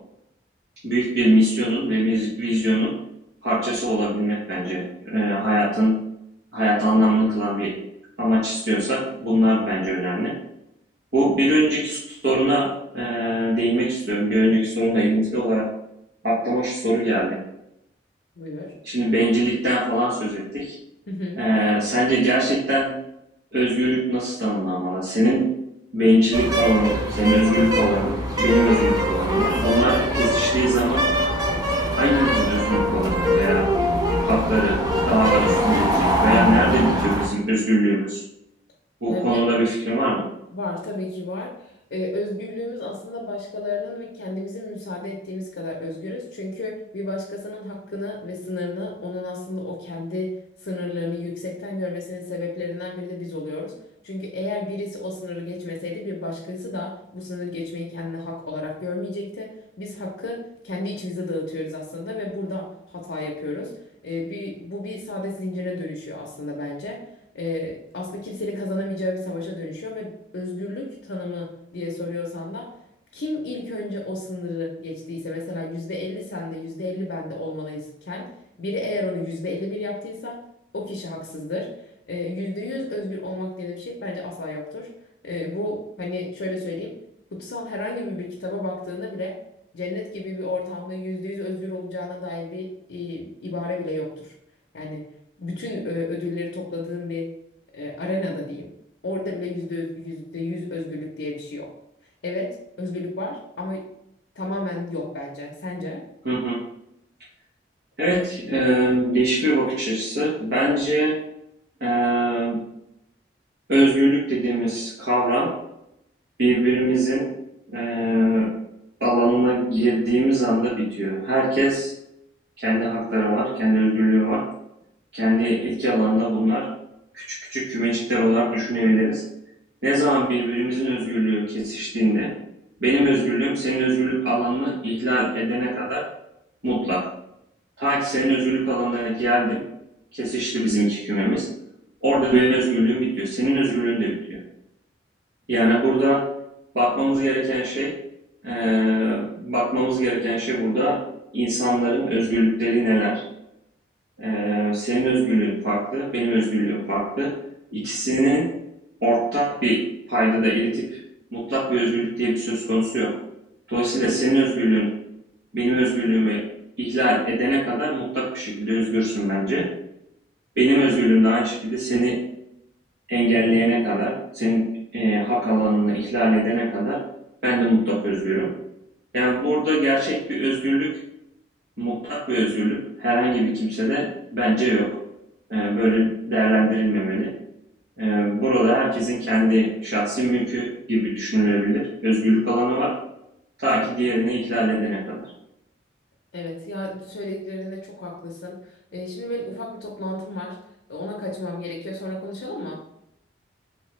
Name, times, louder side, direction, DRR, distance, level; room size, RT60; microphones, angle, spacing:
voice 1, 0.8-2.9 3.4-6.0 6.5-7.8 8.2-10.3 11.1-12.7 12.9-15.6 16.2-17.4 18.8-20.8 21.4-22.9 23.5-25.5 25.9-31.0 31.9-33.7 34.2-38.2 39.0-40.3 106.2-106.6 108.0-111.1 111.8-112.6 113.7-115.5 116.4-117.3 117.7-118.5 119.0-121.9 122.6-124.4 125.1-126.7 127.1-129.2 129.8-132.3 132.8-136.0 136.6-137.1 137.8-139.6 140.1-141.5 142.0-144.4 145.5-146.2 146.7-147.9 148.4-151.0 151.3-153.2 154.2-157.3 157.7-158.5 159.0-161.0 161.3-163.1 163.7-164.9 165.5-166.4 166.8-169.7 170.6-172.2 173.1-174.7 174.9-177.0 177.4-178.5 179.1-180.9 181.8-184.9 185.5-187.3 188.0-192.9 193.6-195.3, right 1 dB, 65° right, -7 dB, 0.9 m, -21 dB
voice 2, 18.4-18.7 21.1-21.4 39.1-39.4 40.5-53.7 54.0-63.7 64.0-67.0 67.3-72.7 73.1-78.3 78.6-80.4 80.7-84.9 85.2-86.9 87.3-89.3 89.7-94.3 94.7-95.1 95.4-97.3 97.7-98.7 99.0-101.7 102.2-103.9 104.4-106.0 196.3-200.6 200.9-202.8, left 2 dB, 80° left, -1 dB, 0.6 m, -31 dB
sound 1, 26.3-37.3, equal, 20° right, 0.5 m, -22 dB
3.1 x 2.9 x 3.0 m, 0.79 s
head